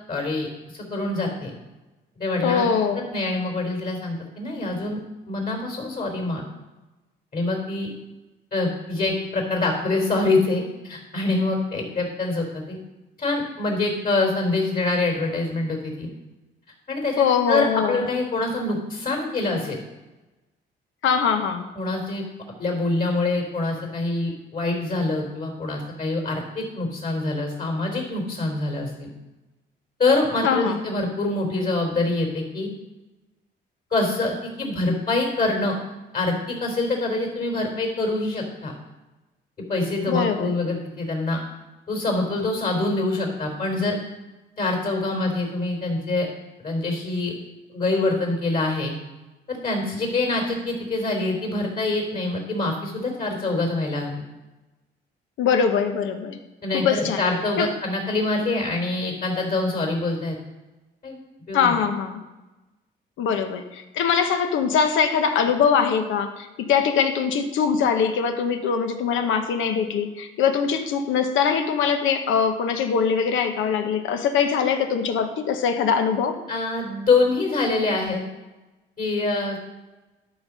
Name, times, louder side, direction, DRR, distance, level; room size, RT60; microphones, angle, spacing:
voice 1, 0.1-0.5 0.7-1.5 2.2-2.7 2.9-5.0 5.3-6.4 7.3-7.9 8.5-12.8 13.2-16.1 16.9-19.8 21.7-22.2 22.6-29.1 30.0-32.7 33.9-35.7 36.1-38.7 39.7-41.4 41.9-44.0 44.6-46.3 46.6-47.3 47.7-48.9 49.5-54.2 56.6-60.4 61.0-61.2 61.5-61.7 76.5-78.2 79.0-79.6, left 2 dB, 45° left, 1 dB, 3.6 m, -25 dB
voice 2, 2.4-3.0 17.2-18.1 21.0-21.7 30.4-30.8 40.1-40.5 55.4-56.4 56.7-57.2 57.6-57.7 61.5-62.2 63.2-76.4, left 6 dB, 80° left, 7 dB, 1.0 m, -22 dB
12.0 x 4.2 x 6.2 m, 1.1 s
cardioid pair, 90°, 20 cm